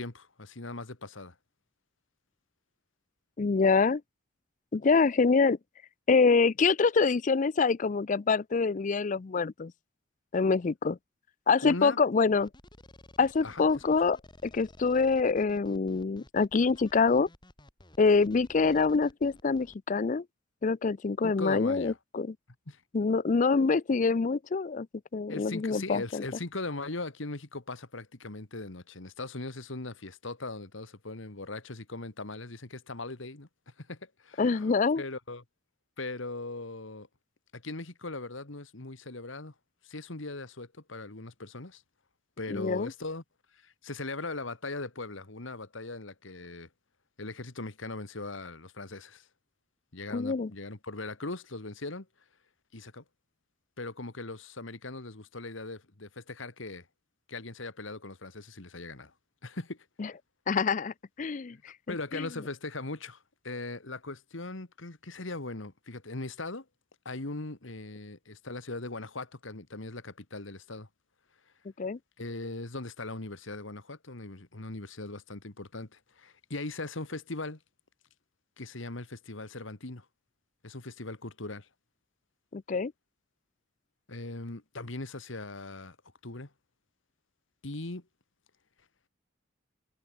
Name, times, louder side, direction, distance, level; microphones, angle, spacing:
voice 1, 0.0-1.4 11.6-12.0 13.4-13.8 21.2-22.0 22.7-22.8 25.3-33.5 33.8-35.4 36.0-37.1 37.5-39.5 39.8-41.8 42.4-43.2 43.5-46.7 47.2-49.3 49.9-52.1 52.7-53.0 53.8-56.9 57.3-59.1 59.4-59.8 61.5-61.6 61.9-66.7 67.1-70.9 72.2-77.6 78.6-80.1 80.6-81.7 84.1-86.0 86.2-86.5 87.6-88.0, left 2 dB, 65° left, 1.9 m, -39 dB
voice 2, 3.4-4.0 4.7-5.6 6.1-9.7 10.3-11.0 11.5-12.5 13.2-14.2 14.4-17.3 18.0-20.2 20.6-22.4 22.9-24.9 25.1-26.2 34.4-35.0 42.5-42.9 50.1-50.5 60.0-60.1 60.5-62.3 71.8-72.0 82.5-82.9, left 4 dB, 40° left, 0.4 m, -25 dB
sound 1, 12.4-19.8, left 1 dB, 20° left, 3.8 m, -54 dB
head